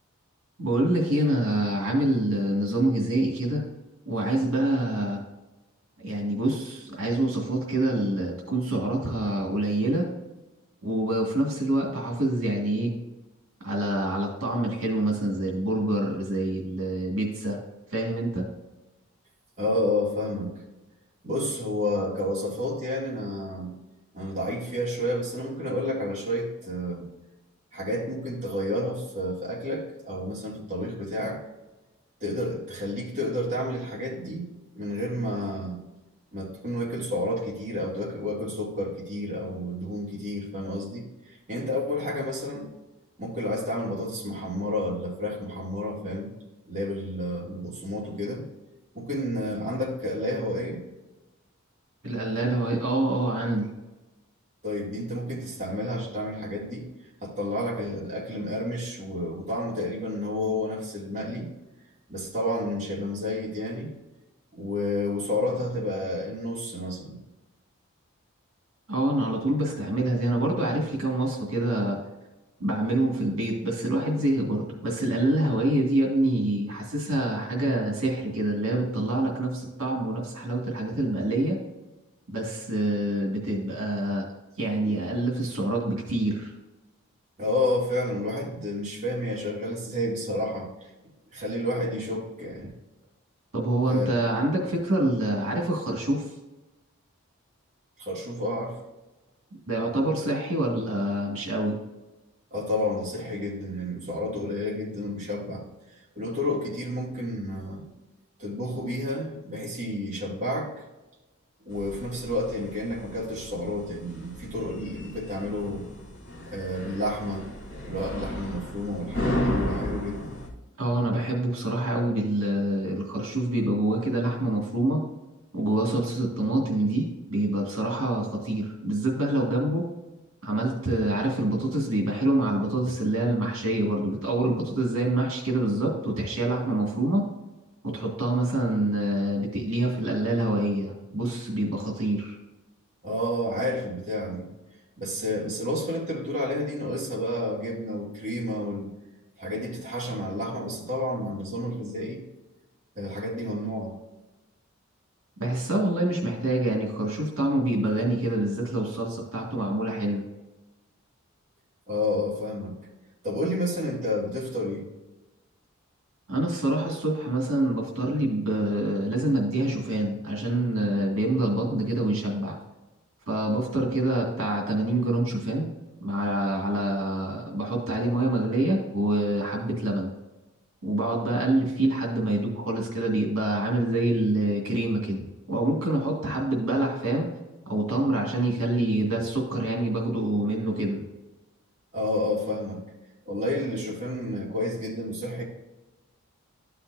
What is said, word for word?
بقول لك ايه، انا عامل نظام غذائي كده وعايز بقى. يعني بص، عايز وصفات كده ال- تكون سعراتها قليلة، وفي نفس الوقت حافظ يعني ايه على على الطعم الحلو، مثلا زي البرجر، زي البيتزا، فاهم انت؟ اه اه فاهمك. بص، هو كوصفات يعني انا انا ضعيف فيها شويه، بس انا ممكن اقول لك على شويه آه، حاجات ممكن تغيرها في في اكلك او مثلا في الطبيخ بتاعك. تقدر تخليك تقدر تعمل الحاجات دي من غير ما ما تكون واكل سعرات كتير او تاكل واكل سكر كتير او دهون كتير. فاهم قصدي؟ يعني انت اول حاجه مثلا ممكن لو عايز تعمل بطاطس محمره ولا فراخ محمره، فاهم؟ اللي هي بال- بالبقسماط وكده. ممكن آه، عندك قلاية هوائية. القلاده هو إيه؟ اه اه عندي. طيب دي انت ممكن تستعملها عشان تعمل الحاجات دي. هتطلع لك الاكل مقرمش و- وطعمه تقريبا ان هو هو نفس المقلي، بس طبعا مش هيبقى مزيت يعني. و- وسعراتها هتبقى النص مثلا. اه انا على طول بستعملها دي، انا برضو عارف لي كام وصفة كده بعملهم في البيت، بس الواحد زهق برضه. بس القلاية الهوائية دي يا ابني حاسسها حاجة سحر كده، اللي هي بتطلع لك نفس الطعم ونفس حلاوة الحاجات المقلية، بس آه، بتبقى يعني أقل في السعرات بكتير. اه فعلا، الواحد مش فاهم هي شغالة ازاي بصراحة. خلي الواحد يشك يعني. طب هو أنت آه، عندك فكرة ال- عارف الخرشوف الخرشوف اعرف. ده يعتبر صحي ولا مش قوي؟ اه طبعا ده صحي جدا، يعني سعراته قليلة جدا وبيشبع. وله طرق كتير ممكن آه، تطبخه بيها بحيث يشبعك، وفي نفس الوقت يعني كأنك ما اكلتش سعرات. يعني في طرق ليه ممكن تعمله آه، باللحمة، اللي هو اللحمة المفرومة والحاجات دي بيبقى حلو جدا. اه انا بحبه بصراحة قوي بال- الخرشوف، بيبقى جواه كده لحمة مفرومة وجواه صلصة الطماطم دي، بيبقى بصراحة خطير، بالذات بقى لو جنبه عملت، عارف البطاطس بيبقى حلو مع البطاطس اللي هي المحشية برضه، بتقور البطاطس زي المحشي كده بالظبط وتحشيها لحمة مفرومة وتحطها مثلا، آه، بتقليها في القلاية الهوائية، بص بيبقى خطير. اه عارف البتاعة دي. بس بس الوصفة اللي انت بتقول عليها دي ناقصها بقى جبنة وكريمة والحاجات دي بتتحشى مع اللحمة، بس طبعا مع النظام الغذائي آه، الحاجات دي ممنوعة. بحسها والله مش محتاجة، يعني الخرشوف طعمه بيبقى غني كده، بالذات لو الصلصة بتاعته معمولة حلو. اه اه فاهمك. طب قول لي مثلا انت بتفطر ايه؟ انا الصراحه الصبح مثلا بفطر لي ب... لازم اديها شوفان عشان آه، بيملى البطن كده ويشبع. فبفطر كده بتاع ثمانين جرام شوفان، مع على بحط عليه ميه مغليه وحبه لبن، وبقعد بقى اقلب فيه لحد ما يدوب خالص كده، بيبقى عامل زي الكريمه كده، او ممكن احط حبه بلح، فاهم؟ او تمر عشان يخلي ده السكر يعني باخده منه كده. اه اه فاهمك. والله الشوفان كويس جدا وصحي.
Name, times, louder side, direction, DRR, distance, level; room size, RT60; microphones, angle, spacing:
voice 1, 0.6-3.6 4.1-5.2 6.0-10.1 10.8-12.9 13.6-17.6 17.9-18.5 52.0-53.7 68.9-72.0 72.6-81.6 82.3-84.3 84.6-86.5 93.5-96.3 99.7-101.8 120.8-125.0 125.5-129.9 130.4-137.2 137.8-142.3 155.4-160.2 166.3-172.6 173.3-175.7 176.0-180.1 180.8-187.3 187.7-191.0, right 1 dB, 75° right, -1 dB, 2.1 m, -26 dB
voice 2, 19.6-20.5 21.2-23.7 24.1-27.1 27.7-31.4 32.2-34.5 34.7-35.8 36.3-42.7 43.2-46.3 46.7-48.5 48.9-50.8 54.6-56.9 57.2-61.5 62.1-63.9 64.5-67.2 87.4-90.9 91.3-92.7 93.9-94.2 98.0-98.8 102.5-105.6 106.2-107.9 108.4-110.8 111.7-115.8 116.5-117.5 117.8-120.3 143.0-144.5 145.0-148.9 149.4-152.2 153.0-154.0 161.9-162.8 163.2-164.9 191.9-192.8 193.2-195.4, left 1 dB, 35° right, -6 dB, 2.5 m, -30 dB
sound 1, 111.7-120.5, left 1 dB, 55° left, 2.7 m, -34 dB
13.0 x 5.8 x 2.6 m, 1.1 s
head